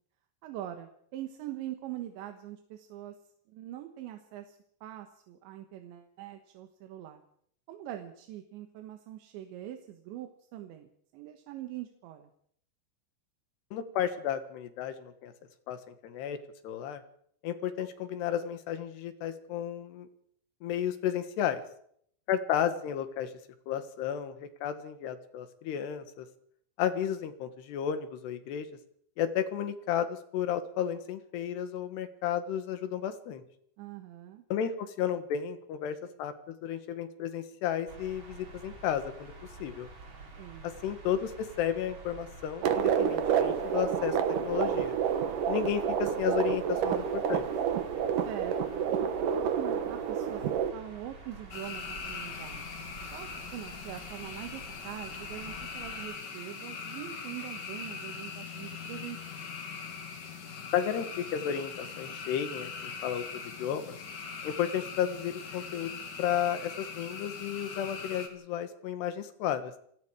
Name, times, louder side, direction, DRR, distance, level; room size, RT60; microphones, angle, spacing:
voice 1, 0.4-3.2 3.5-7.2 7.7-12.3 33.8-34.4 40.4-40.7 48.3-48.8 49.4-52.7 53.1-59.4, right 12 dB, 80° right, 5 dB, 3.6 m, -43 dB
voice 2, 13.7-15.3 15.7-15.8 16.0-16.4 16.6-17.0 17.4-20.1 20.6-21.6 22.3-23.3 23.7-26.3 26.8-28.7 29.2-33.4 34.5-39.3 39.6-39.9 40.6-44.2 44.4-44.9 45.5-47.5 60.7-64.0 64.4-69.7, left 9 dB, 70° left, 9 dB, 3.6 m, -33 dB
sound 1, 37.9-56.1, right 3 dB, 30° right, 3.6 m, -49 dB
sound 2, 42.6-50.7, right 8 dB, 60° right, 2.4 m, -29 dB
sound 3, 51.5-68.3, left 5 dB, 50° left, 4.1 m, -41 dB
28.5 x 19.0 x 4.9 m, 0.66 s
omnidirectional pair, 5.3 m